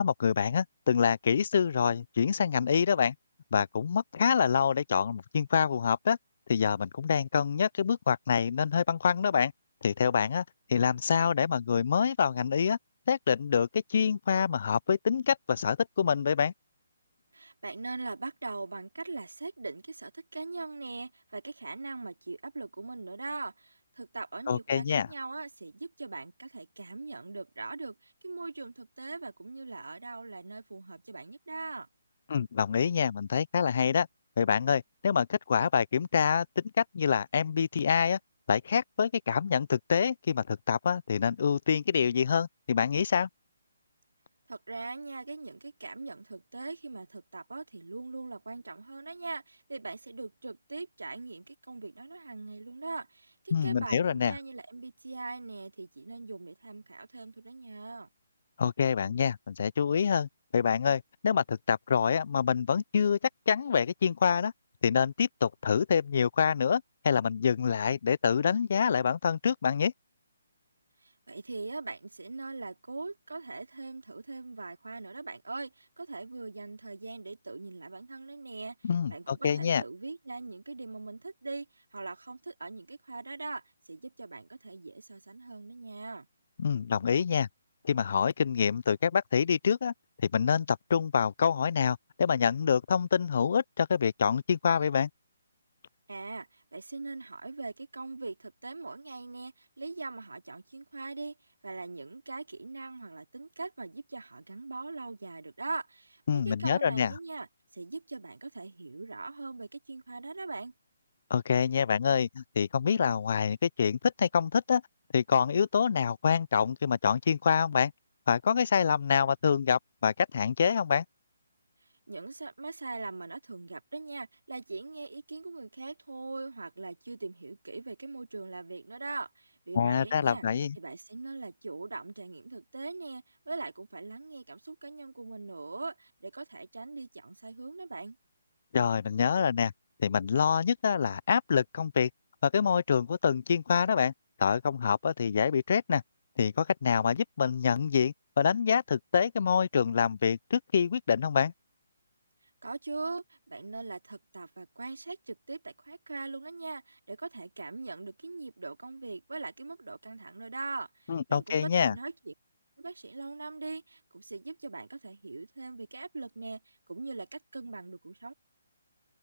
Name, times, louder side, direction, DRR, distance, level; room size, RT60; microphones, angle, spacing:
voice 1, 0.0-3.1 3.5-6.2 6.5-9.5 9.8-10.4 10.7-12.8 13.1-16.5 24.5-25.1 32.3-34.1 34.4-38.2 38.5-43.3 53.5-54.4 58.6-63.2 63.5-64.5 64.8-69.9 78.8-79.8 86.6-87.5 87.8-89.9 90.2-95.1 106.3-107.1 111.3-114.8 115.1-117.9 118.3-121.0 129.7-130.8 138.7-139.7 140.0-142.1 142.4-144.1 144.4-146.0 146.4-151.5 161.1-162.0, left 7 dB, 55° left, 0.7 m, -26 dB
voice 2, 17.3-31.9 44.5-58.1 71.0-78.8 79.1-86.3 96.1-101.3 101.6-107.5 107.7-110.7 122.1-130.5 130.8-138.2 152.6-162.3 162.8-168.3, right 3 dB, 85° right, 3.7 m, -41 dB
open air
figure-of-eight pair, 150°, 0 cm